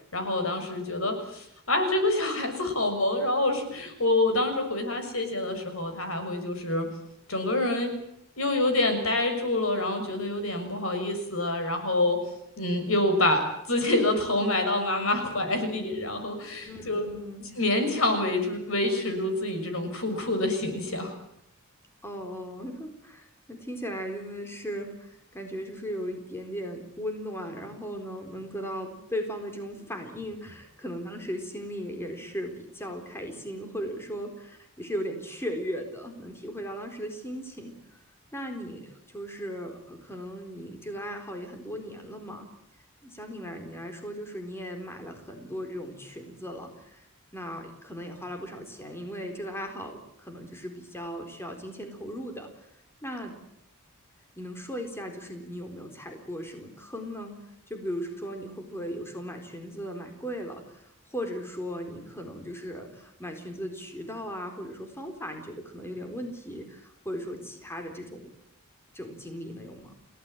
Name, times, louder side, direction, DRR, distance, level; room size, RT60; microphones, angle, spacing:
voice 1, 0.1-6.9 7.3-7.9 8.4-12.2 12.6-17.1 17.6-21.1, left 2 dB, 70° left, 7 dB, 6.4 m, -27 dB
voice 2, 16.6-17.5 22.0-37.7 38.3-42.5 43.0-47.0 47.3-52.7 53.0-53.4 54.4-57.3 57.7-68.3 68.9-69.9, equal, 10° left, 4 dB, 4.2 m, -37 dB
29.5 x 17.0 x 9.1 m, 0.76 s
head